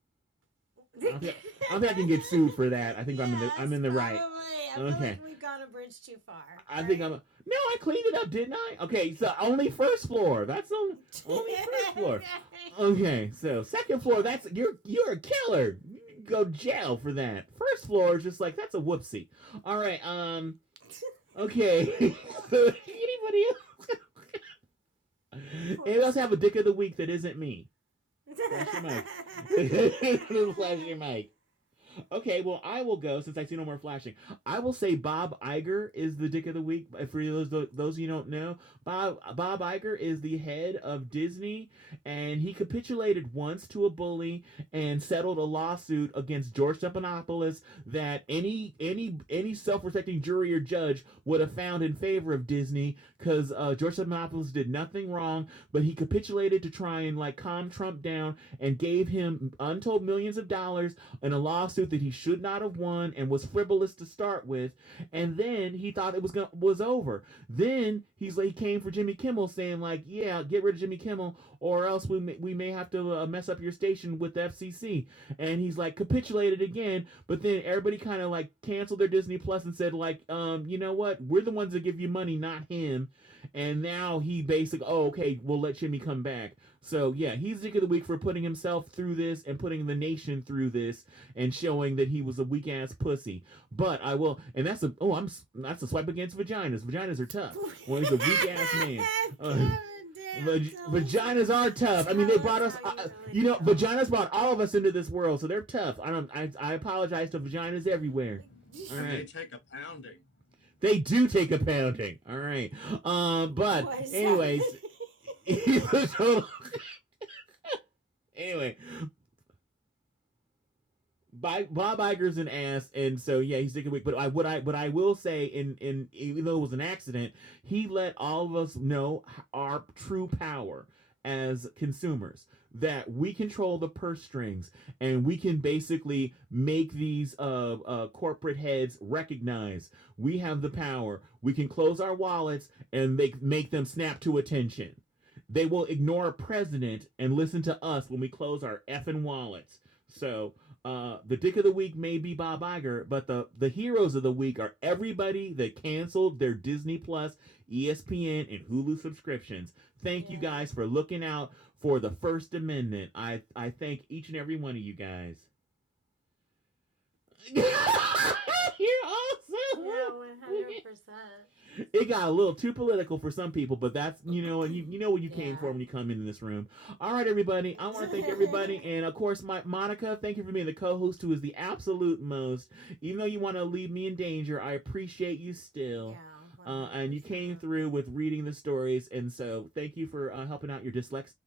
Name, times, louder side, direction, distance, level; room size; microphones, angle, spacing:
voice 1, 0.9-7.1 11.1-12.7 14.1-14.4 20.8-21.4 22.2-22.5 25.5-26.3 28.3-30.9 97.5-101.3 102.1-103.8 108.4-109.0 113.5-114.7 115.3-115.9 160.1-160.7 169.7-171.5 174.6-174.8 175.2-175.7 177.7-178.9 185.9-187.6, right 4 dB, 85° right, 0.9 m, -37 dB
voice 2, 1.7-4.2 4.8-5.2 6.7-7.2 7.5-11.0 11.2-12.2 12.7-20.5 21.4-24.6 25.3-27.6 28.5-29.0 29.5-31.3 31.8-97.6 97.9-99.0 99.4-99.8 100.3-108.4 108.9-109.2 110.8-113.9 114.1-114.6 115.5-117.0 117.3-117.8 118.3-119.1 121.3-130.8 131.2-132.4 132.7-142.7 142.9-144.9 145.5-149.6 150.1-150.5 150.8-165.3 167.5-170.1 170.5-170.8 171.6-186.2 186.7-191.3, right 2 dB, 25° right, 0.3 m, -30 dB
voice 3, 107.4-110.5, left 3 dB, 70° left, 1.0 m, -44 dB
4.1 x 3.3 x 2.9 m
head